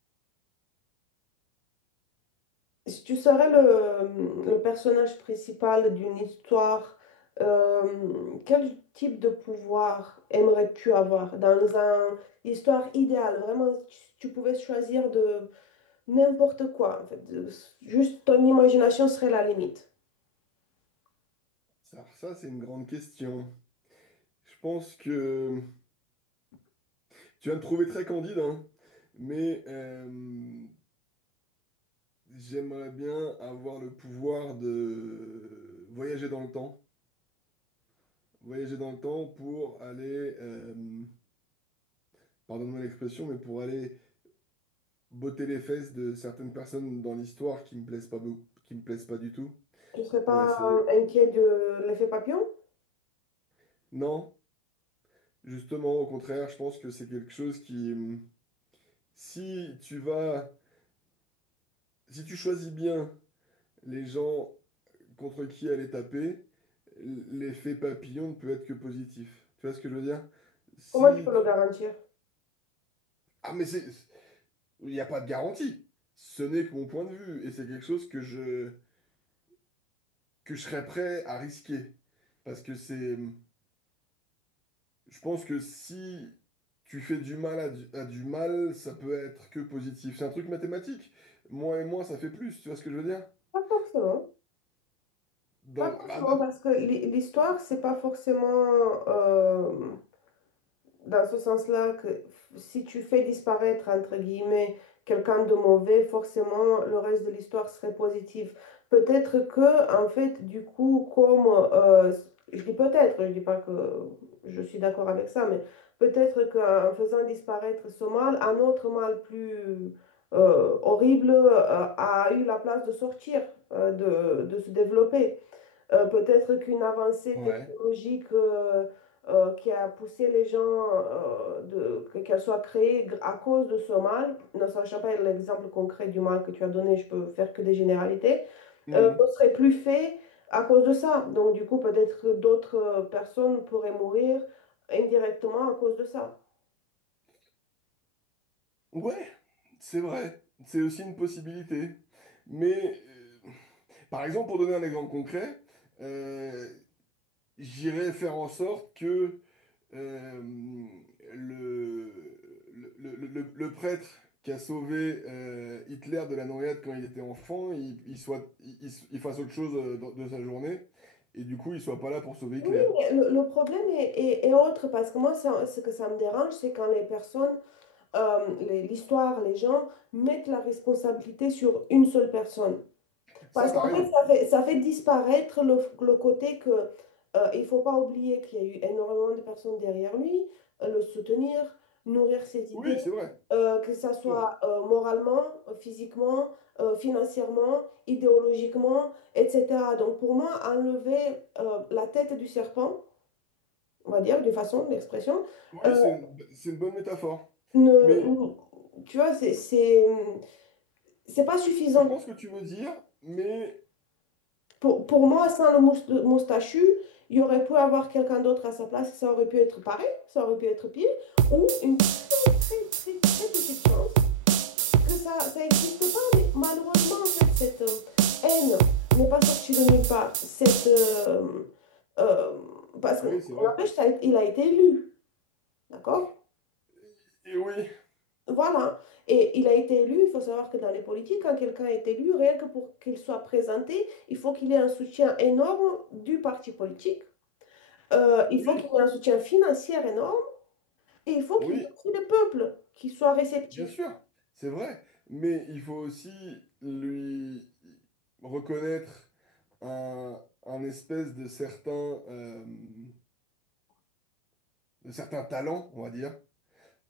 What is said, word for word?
Si tu serais le, le personnage principal d'une histoire, euh, quel type de pouvoir aimerais-tu avoir dans une histoire idéale? Vraiment, si tu pouvais choisir de n'importe quoi, en fait, de- juste ton imagination serait la limite. Alors ça, c'est une grande question. Je pense que tu vas me trouver très candide, hein, mais euh, j'aimerais bien avoir le pouvoir de voyager dans le temps. Voyager dans le temps pour aller, euh, pardonne-moi l'expression, mais pour aller botter les fesses de certaines personnes dans l'histoire qui me plaisent pas beaucoup, qui me plaisent pas du tout, Tu ne serais pour pas essayer. inquiet de l'effet papillon? Non, justement, au contraire, je pense que c'est quelque chose qui, hum, si tu vas, si tu choisis bien les gens contre qui aller taper, l'effet papillon ne peut être que positif. Tu vois ce que je veux dire? Comment tu Si peux le tu- garantir? Ah, mais c'est, il n'y a pas de garantie. Ce n'est que mon point de vue, et c'est quelque chose que je, que je serais prêt à risquer. Parce que c'est, je pense que si tu fais du mal à du, à du mal, ça peut être que positif. C'est un truc mathématique. Moins et moins, ça fait plus. Tu vois ce que je veux dire? Pas forcément. Pas Dans, bah, forcément, parce que l'hi- l'histoire, c'est pas forcément euh, dans ce sens-là que si tu fais disparaître, entre guillemets, quelqu'un de mauvais, forcément, le reste de l'histoire serait positif. Peut-être que, en fait, du coup, comme, euh, je dis peut-être, je dis pas que je suis d'accord avec ça, mais peut-être qu'en faisant disparaître ce mal, un autre mal plus euh, horrible euh, a eu la place de sortir, euh, de, de se développer. Euh, peut-être qu'une avancée ouais. technologique euh, euh, qui a poussé les gens euh, de, que- qu'elle soit créée gr- à cause de ce mal, ne sachant pas l'exemple concret du mal que tu as donné, je peux faire que des généralités, euh, ne Mhm. serait plus fait à cause de ça. Donc du coup, peut-être que d'autres euh, personnes pourraient mourir indirectement à cause de ça. Ouais, c'est vrai. C'est aussi une possibilité. Mais, euh, par exemple, pour donner un exemple concret, euh, j'irais faire en sorte que euh, le, le, le- le- le prêtre qui a sauvé euh, Hitler de la noyade quand il était enfant, il, il soit, il, il- il fasse autre chose euh, dans- de sa journée, et du coup, il soit pas là pour sauver Oui, Hitler. mais le, le problème est, est- est autre parce que moi, ça- ce que ça me dérange, c'est quand les personnes euh, les- l'histoire, les gens mettent la responsabilité sur une seule personne. Ça, Parce t'as qu'en fait, raison. ça fait, ça fait disparaître le, le côté que euh, il faut pas oublier qu'il y a eu énormément de personnes derrière lui, euh, le soutenir, nourrir ses idées, Oui, c'est vrai. euh, que ça C'est vrai. soit euh, moralement, euh, physiquement, euh, financièrement, idéologiquement, et cetera. Donc pour moi, enlever euh, la tête du serpent, on va dire, d'une façon d'expression, Oui, c'est une, c'est une bonne métaphore. ne, Mais ne- tu vois, c'est, c'est, c'est pas je suffisant. comprends ce que tu veux dire, mais Pour, pour moi, sans le mous- le moustachu, il y aurait pu avoir quelqu'un d'autre à sa place, ça aurait pu être pareil, ça aurait pu être pire, ou une très, très, très, très petite chance que ça, ça n'existe pas, mais malheureusement, en fait, cette euh, haine n'est pas sortie de nulle part. Cette, euh, euh, parce oui, c'est qu'on vrai. n'empêche, ça a- il a été élu, d'accord? Et oui, Voilà. Et il a été élu, il faut savoir que dans les politiques, quand quelqu'un est élu, rien que pour qu'il soit présenté, il faut qu'il ait un soutien énorme du parti politique, euh, il faut qu'il oui, ait un soutien financier énorme, et il faut qu'il y ait oui, aussi le peuple qui soit bien réceptif. sûr, c'est vrai. Mais il faut aussi lui reconnaître un, un espèce de certain, euh, de certain talent, on va dire.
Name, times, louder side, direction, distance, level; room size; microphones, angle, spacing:
voice 1, 2.9-6.9 7.4-13.8 14.2-15.5 16.1-19.7 49.9-52.5 70.9-71.9 93.7-94.2 95.8-95.9 96.2-100.0 101.0-102.2 102.5-104.8 105.1-112.2 112.5-114.1 114.4-115.7 116.0-119.9 120.3-125.4 125.9-128.9 129.3-138.6 138.9-140.2 140.5-144.5 144.9-146.3 172.6-177.6 178.1-182.8 183.5-186.9 187.3-190.5 190.8-191.7 192.1-193.0 193.5-203.0 204.0-206.1 207.7-208.5 209.1-210.5 211.3-212.1 214.8-217.0 217.3-221.2 221.5-222.0 222.3-224.1 225.0-228.0 228.4-231.7 232.2-232.7 232.9-235.0 235.9-236.3 238.5-239.0 239.3-247.2 248.1-250.5 251.3-251.8 252.0-252.7 253.0-253.9, left 6 dB, 60° left, 2.6 m, -25 dB
voice 2, 21.9-23.5 23.9-24.1 24.5-25.7 27.1-30.7 32.3-36.7 38.4-41.1 42.5-44.0 45.1-48.4 48.7-50.0 50.3-50.8 53.9-54.3 55.4-58.3 59.2-60.5 62.1-63.2 63.8-64.5 65.2-66.4 67.0-70.5 70.8-71.3 73.4-74.4 74.8-75.8 76.2-78.8 80.5-81.9 82.5-83.4 85.1-86.3 86.9-93.3 95.7-96.4 127.3-127.7 138.9-139.2 148.9-149.4 149.8-156.8 157.6-159.6 159.9-172.9 183.3-184.1 192.7-193.4 194.3-194.5 205.7-207.5 208.0-208.3 212.1-213.8 233.2-233.7 237.0-238.0 248.6-248.8 251.6-251.8 253.7-254.2 254.6-258.0 258.4-259.5 259.8-263.1 265.0-266.4 266.8-266.9, right 1 dB, ahead, 0.8 m, -35 dB
sound 1, 221.4-231.3, right 9 dB, 60° right, 1.0 m, -23 dB
13.5 x 7.1 x 2.8 m
supercardioid pair, 160°, 19 cm